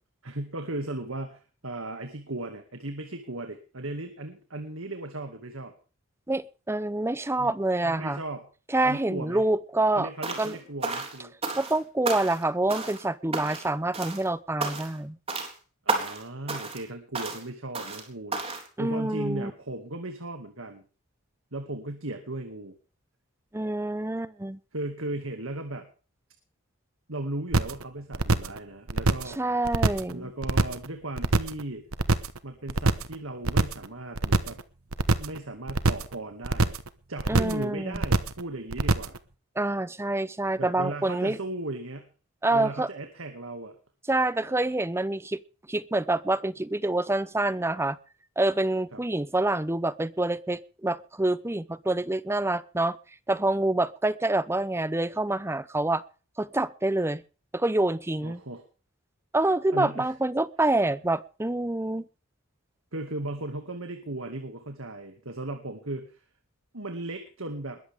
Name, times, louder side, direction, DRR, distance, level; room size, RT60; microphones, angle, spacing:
voice 1, 0.2-5.7 7.4-7.5 7.8-8.5 8.8-9.4 10.0-11.3 15.9-20.8 21.5-22.8 24.7-25.9 27.1-29.4 30.1-31.8 32.4-34.6 35.2-36.8 37.1-39.2 40.6-42.1 42.5-43.8 48.9-49.0 58.2-58.6 59.7-60.1 62.9-66.2 66.7-67.8, right 2 dB, 65° right, 6 dB, 2.3 m, -36 dB
voice 2, 6.3-8.2 8.7-10.1 10.4-10.6 11.5-15.2 18.8-19.5 23.5-24.6 29.3-30.3 37.3-38.0 39.6-41.4 42.4-42.9 44.1-45.4 45.7-48.0 48.4-53.0 53.3-56.0 56.4-57.2 57.5-58.4 59.3-62.0, right 2 dB, 10° right, 17 dB, 0.7 m, -27 dB
sound 1, 10.2-10.5 10.8-11.8 12.0-12.4 12.7-13.0 13.3-13.7 13.9-14.3 14.6-15.0 15.3-15.5 15.9-16.2 16.5-16.8 17.1-17.4 17.7-18.0 18.3-18.7, right 3 dB, 30° right, 3.8 m, -32 dB
sound 2, 27.5-27.8 28.1-28.6 28.9-29.3 29.6-30.1 30.4-30.9 31.2-31.6 31.9-32.4 32.7-33.1 33.4-33.9 34.2-34.6 34.9-35.4 35.7-36.1 36.4-36.9 37.2-37.6 37.9-38.4 38.7-39.2, right 2 dB, 85° right, 1.3 m, -23 dB
21.0 x 14.5 x 3.7 m, 0.37 s
head